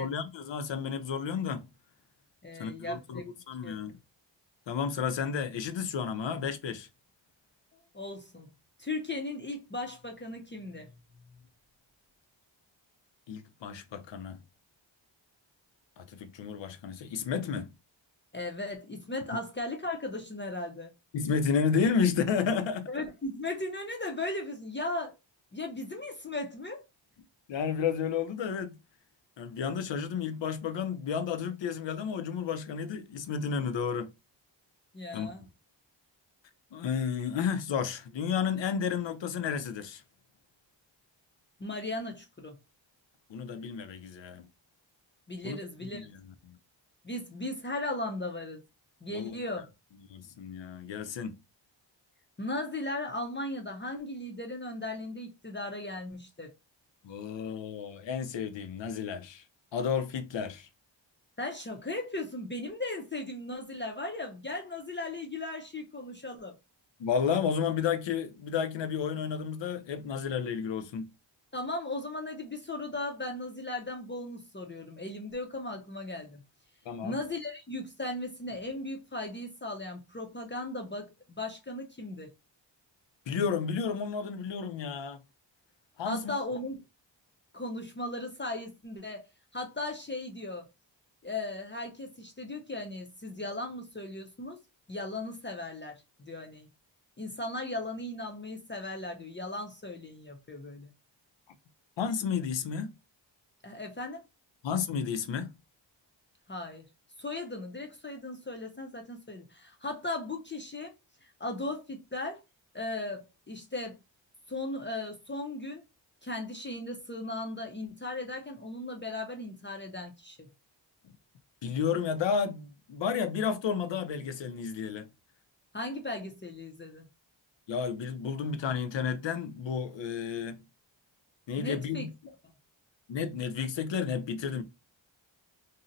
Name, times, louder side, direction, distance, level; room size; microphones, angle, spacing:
voice 1, 0.0-1.7 2.6-4.0 4.7-6.9 13.3-14.4 16.0-17.7 21.1-22.9 27.5-28.8 29.4-34.1 35.1-35.3 36.7-40.0 43.3-44.5 45.4-45.6 45.9-46.2 46.5-46.6 49.1-49.4 50.1-51.4 57.0-59.4 59.7-60.7 67.0-71.1 76.9-77.2 83.3-85.2 86.0-86.3 102.0-102.9 104.6-105.5 121.6-125.1 127.7-130.6 131.5-132.1 133.1-134.6, left 6 dB, 70° left, 0.6 m, -32 dB
voice 2, 2.4-3.3 3.6-3.8 7.9-8.5 8.8-10.9 18.3-20.9 22.9-25.2 25.5-26.8 34.9-35.5 41.6-42.6 45.3-46.1 47.0-48.6 49.0-49.7 52.4-56.5 61.4-66.6 71.5-76.4 77.0-82.3 86.1-86.8 87.5-89.3 89.5-90.7 91.2-94.6 94.9-96.7 97.2-100.9 103.6-104.2 106.5-106.8 107.2-110.9 111.2-112.4 112.7-114.0 114.5-115.8 116.2-120.5 125.7-127.0 131.6-132.1, left 2 dB, 25° left, 0.5 m, -37 dB
2.6 x 2.0 x 3.8 m
wide cardioid pair, 170°, 46 cm